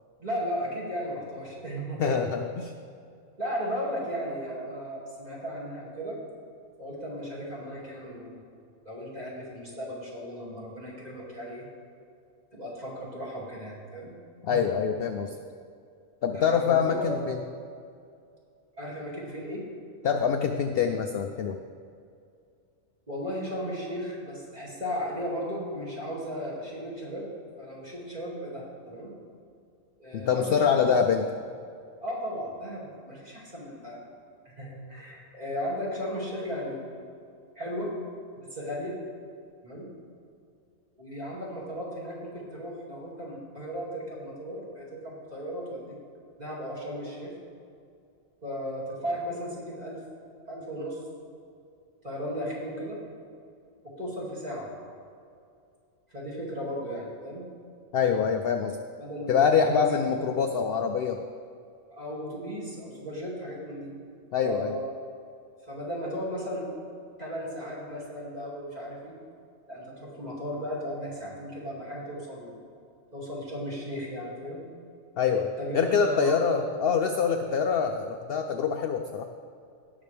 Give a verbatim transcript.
لا لا اكيد يعني ما رحتهاش. لا انا بقول لك يعني انا سمعت عنها وكده، فقلت اما اشاركها معاك يعني. لو انت يعني في المستقبل ان شاء الله لما ربنا يكرمك يعني ايه، تبقى تفكر تروحها وكده يعني فاهم. ايوه ايوه فاهم قصدك. طب تعرف بقى يعني اماكن فين؟ عارف اماكن فين ايه؟ تعرف اماكن فين تاني مثلا حلوه؟ والله شرم الشيخ بس تحسها عائليه برضو، مش عاوزه شله شباب. فلو شله شباب يبقى دهب تمام. انت آه مصر على دهب انت؟ اه طبعا دهب مفيش احسن من دهب. آه عندك شرم الشيخ يعني حلوه بس غاليه تمام. وعندك مطارات هناك ممكن تروح، لو انت من القاهره تركب مطار، تركب طياره توديك دهب او شرم الشيخ. فتدفع لك مثلا ستين ألف، ألف ونص طيران داخلي وكده، وبتوصل في ساعة. فدي فكرة برضه يعني فاهم. ايوه ايوه فاهم قصدك. بدل تبقى اريح بقى من مثلا ميكروباص او عربيه. أو أتوبيس أو سوبر جيت حاجات من دي. ف... ايوه ايوه. فبدل ما تقعد مثلا ثمان ساعات مثلا بقى ومش عارف ايه، لا انت تروح في المطار بقى تقعد لك ساعتين كده ولا حاجة، توصل توصل شرم الشيخ يعني فاهم. ايوه. غير تجربة كده جديدة الطياره، برضه. اه لسه اقول لك الطياره رحتها تجربه حلوه بصراحه.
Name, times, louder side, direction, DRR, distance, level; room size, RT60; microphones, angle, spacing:
voice 1, 0.2-2.2 3.4-6.2 6.8-8.4 8.8-11.6 12.5-14.1 14.5-14.6 16.3-17.1 18.8-19.7 23.1-27.3 27.6-29.1 30.0-31.1 32.0-34.0 34.4-36.8 37.6-37.9 38.4-38.9 39.6-39.9 41.0-45.9 46.4-47.3 48.4-50.0 50.5-51.0 52.0-53.0 53.8-54.7 56.1-57.4 59.0-59.9 61.9-63.9 64.4-64.9 65.7-66.7 67.2-69.2 69.7-72.5 73.1-74.6 75.6-76.8, equal, 30° right, -6 dB, 2.4 m, -35 dB
voice 2, 2.0-2.7 14.4-15.4 16.2-17.4 20.0-21.6 30.1-31.3 57.9-58.8 59.3-61.2 64.3-64.8 75.2-79.3, left 6 dB, 65° left, 6 dB, 0.6 m, -25 dB
17.5 x 6.0 x 3.4 m, 2.4 s
omnidirectional pair, 1.4 m